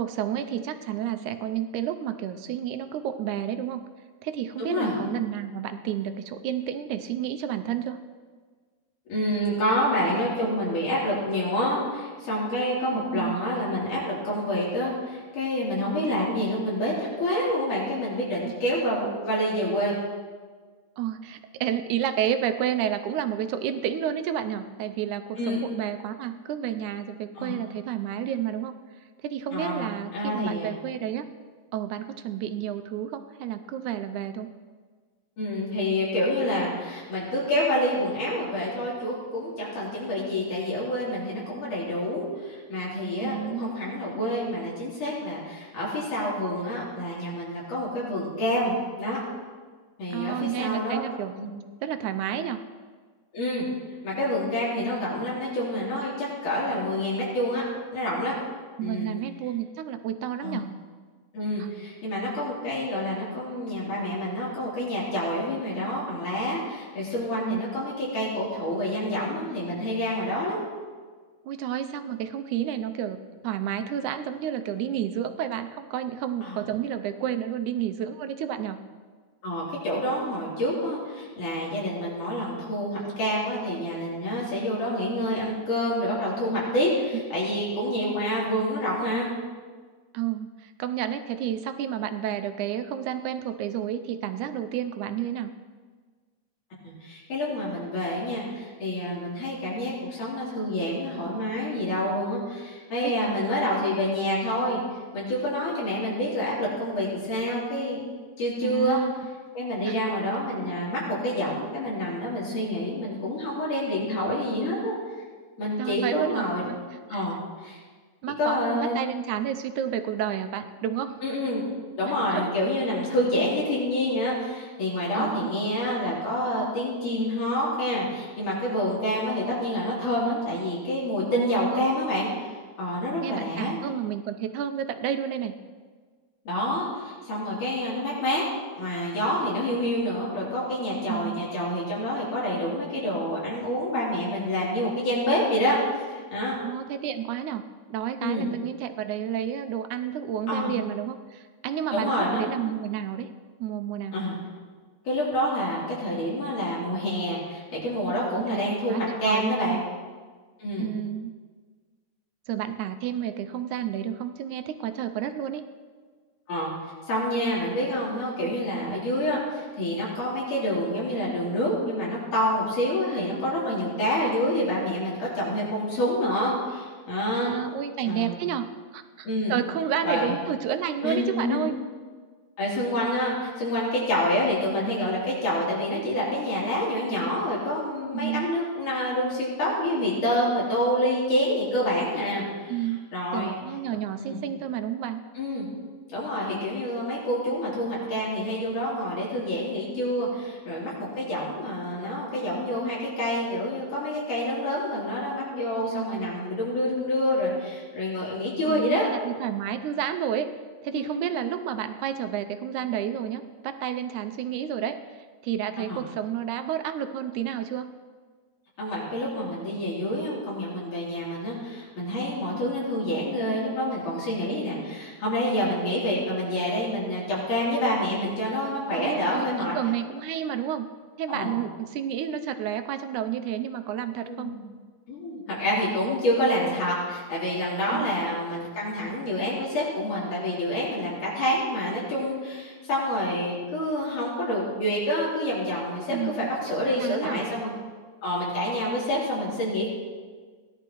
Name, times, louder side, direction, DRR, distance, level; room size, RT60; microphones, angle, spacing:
voice 1, 0.0-3.8 4.2-8.0 12.9-13.4 18.4-18.5 21.0-28.7 29.2-31.3 31.7-34.5 43.2-43.7 50.1-51.3 51.8-52.6 58.8-60.7 67.5-67.6 71.5-78.8 90.1-95.5 103.0-103.4 108.6-109.1 109.9-110.0 115.8-116.8 117.1-117.3 118.2-121.2 122.3-122.4 125.1-125.5 131.3-131.9 133.2-135.5 141.1-141.4 146.6-147.6 147.9-153.3 153.6-154.2 158.3-158.6 158.9-159.8 160.8-161.3 162.5-165.6 177.3-178.7 178.9-181.7 188.1-188.5 192.7-193.0 193.3-195.2 205.9-206.3 208.7-210.5 210.8-215.0 215.4-217.9 228.9-229.5 229.7-230.9 231.2-234.5 237.9-238.1 246.1-246.5 246.8-247.4, right 10 dB, 85° right, 9 dB, 2.1 m, -30 dB
voice 2, 4.6-4.9 9.1-20.0 25.4-25.6 27.4-27.6 29.5-29.9 30.1-30.7 35.4-49.2 50.0-51.0 51.4-51.5 53.3-53.7 54.0-57.6 57.9-58.4 58.8-59.1 60.4-60.6 61.3-70.6 76.4-76.6 79.4-89.3 96.8-104.8 105.1-108.0 108.4-109.0 109.5-115.0 115.6-116.8 117.1-117.8 118.4-119.0 121.2-121.6 122.0-132.5 132.8-133.8 136.4-138.4 138.7-146.5 148.2-148.5 150.5-150.7 151.9-152.6 154.1-154.4 155.0-159.8 160.6-160.9 166.5-166.7 167.1-177.5 178.0-178.4 179.2-179.6 180.0-180.3 181.0-181.6 182.6-192.7 193.1-193.6 194.2-194.4 195.4-195.7 196.1-209.1 210.9-211.1 215.9-216.0 218.8-230.0 231.3-231.6 234.3-234.7 235.1-247.7 248.2-249.9, equal, 90° left, -7 dB, 5.0 m, -27 dB
17.0 x 11.0 x 3.1 m, 1.5 s
omnidirectional pair, 3.5 m